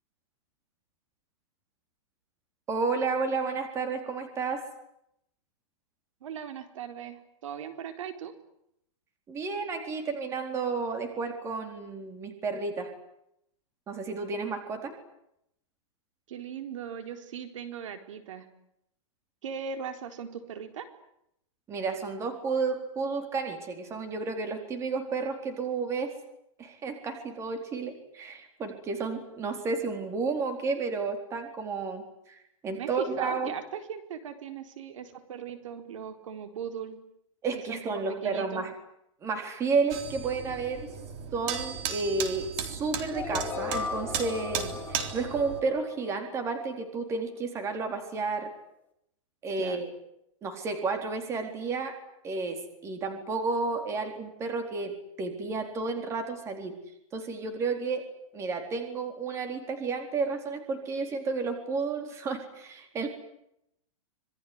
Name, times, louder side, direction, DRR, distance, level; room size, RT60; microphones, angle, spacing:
voice 1, 2.7-4.6 9.3-12.9 13.9-14.9 21.7-26.1 26.6-33.5 37.4-38.7 39.2-40.9 41.3-48.5 49.4-49.9 50.4-51.9 52.2-56.7 57.1-58.0 58.3-63.1, right 4 dB, 15° right, 5 dB, 4.1 m, -32 dB
voice 2, 6.2-8.3 16.3-18.5 19.4-20.9 32.8-37.0 37.7-38.6 49.6-49.8, right 7 dB, 65° right, 8 dB, 4.3 m, -39 dB
Hammering metall, 39.9-45.6, right 8 dB, 30° right, 3.6 m, -36 dB
sound 1, 43.1-47.0, left 6 dB, 10° left, 3.2 m, -37 dB
26.5 x 22.5 x 9.8 m, 0.77 s
hypercardioid pair, 165°, 18 cm